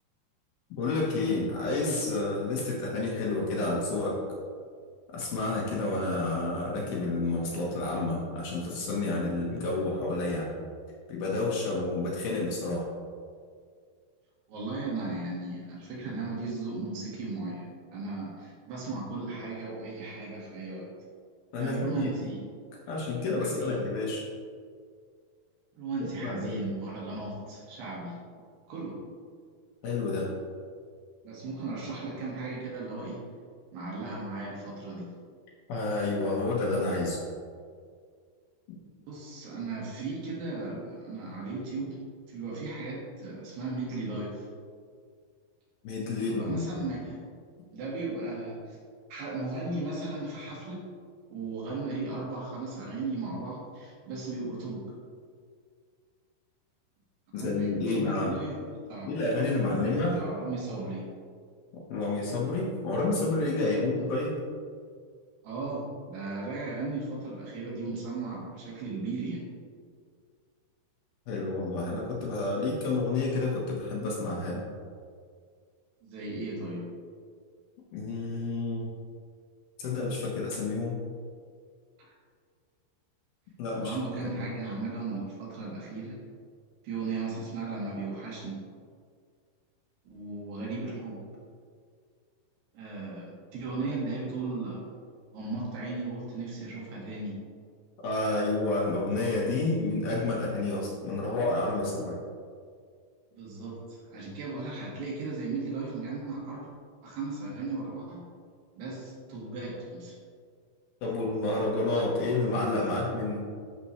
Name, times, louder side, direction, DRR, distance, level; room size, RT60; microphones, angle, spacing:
voice 1, 0.8-4.2 5.1-10.5 11.1-12.9 21.5-22.1 22.9-24.2 26.2-26.6 29.8-30.3 35.7-37.2 45.8-46.7 57.3-58.4 59.0-60.2 61.9-64.3 71.3-74.6 77.9-78.9 79.8-81.0 83.6-84.0 84.2-84.4 98.0-102.2 111.0-113.5, left 2 dB, 65° left, -3 dB, 2.7 m, -29 dB
voice 2, 14.5-20.9 21.6-22.4 23.4-23.9 25.7-28.2 28.7-29.0 31.2-33.2 33.7-35.1 39.1-42.0 42.3-44.5 46.1-47.2 47.7-48.8 49.1-50.8 51.3-54.9 57.3-59.1 59.5-61.1 63.6-64.1 65.4-69.4 76.0-76.8 82.0-82.1 83.7-86.2 86.8-88.6 90.1-91.2 92.7-94.9 95.3-97.4 103.3-106.7 107.0-108.2 108.8-110.2, right 3 dB, 70° right, -4 dB, 3.8 m, -36 dB
11.5 x 6.8 x 3.2 m, 2.1 s
omnidirectional pair, 5.1 m